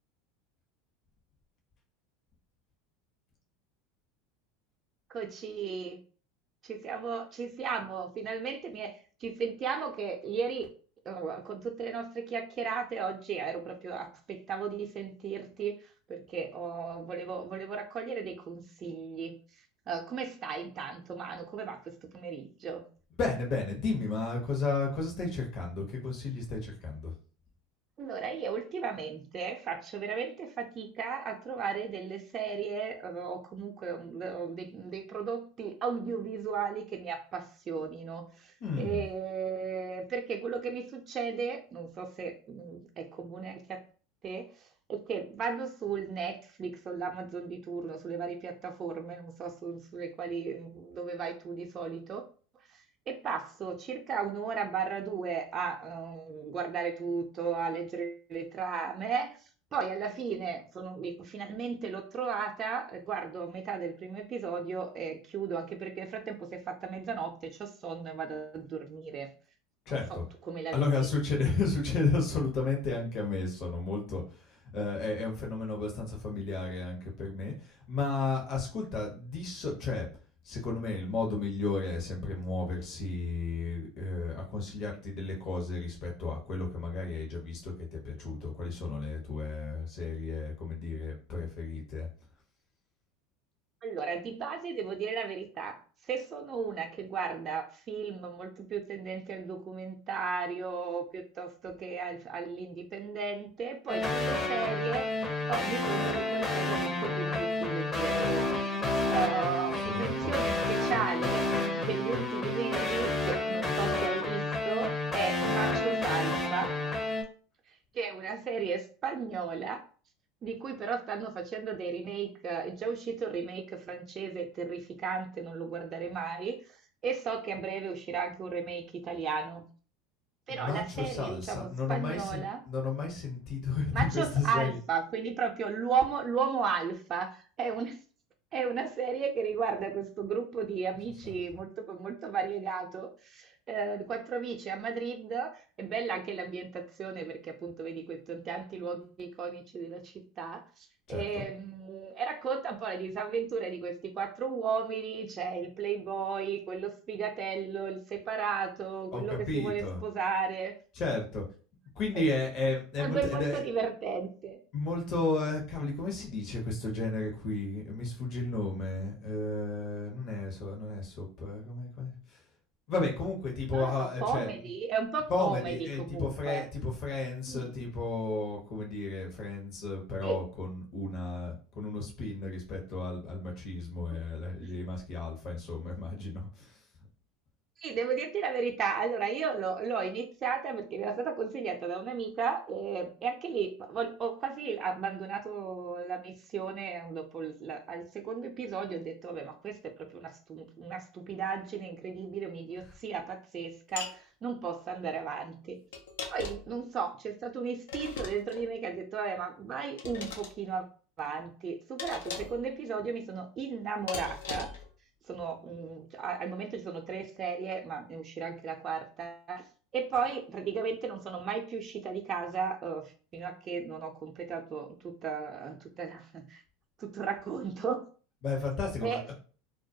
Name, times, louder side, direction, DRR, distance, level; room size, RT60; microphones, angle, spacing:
voice 1, 5.1-6.0 6.6-10.7 11.1-15.8 16.1-19.4 19.9-22.8 28.0-43.8 44.2-44.4 44.9-52.2 52.7-59.4 59.7-69.3 69.9-70.0 70.5-71.1 93.8-95.8 96.1-105.1 105.5-108.5 109.1-111.5 111.8-116.7 117.9-119.8 120.4-129.7 130.5-132.6 133.9-138.0 138.5-160.7 163.0-164.6 173.7-176.7 177.5-177.7 180.2-180.4 184.6-184.7 187.8-205.8 206.3-210.9 211.2-214.7 215.3-219.7 219.9-226.6 227.0-228.0 229.0-229.3, right 6 dB, 35° right, 2 dB, 0.4 m, -35 dB
voice 2, 23.2-27.1 38.6-39.0 69.9-70.2 70.7-74.2 74.5-80.1 80.4-92.1 109.8-110.5 130.5-134.8 141.2-141.3 151.1-151.4 159.1-160.0 161.0-161.4 162.0-163.6 164.7-172.4 172.9-174.5 175.3-186.7 228.4-229.3, left 3 dB, 50° left, 1 dB, 0.8 m, -33 dB
sound 1, 103.9-117.2, left 2 dB, 20° left, 0.6 m, -30 dB
sound 2, 204.0-204.2 205.9-206.8 207.9-208.7 210.0-210.5 212.0-212.6 214.1-214.9, left 5 dB, 80° left, 0.4 m, -38 dB
2.2 x 2.1 x 2.7 m, 0.39 s
hypercardioid pair, 90°, 0 cm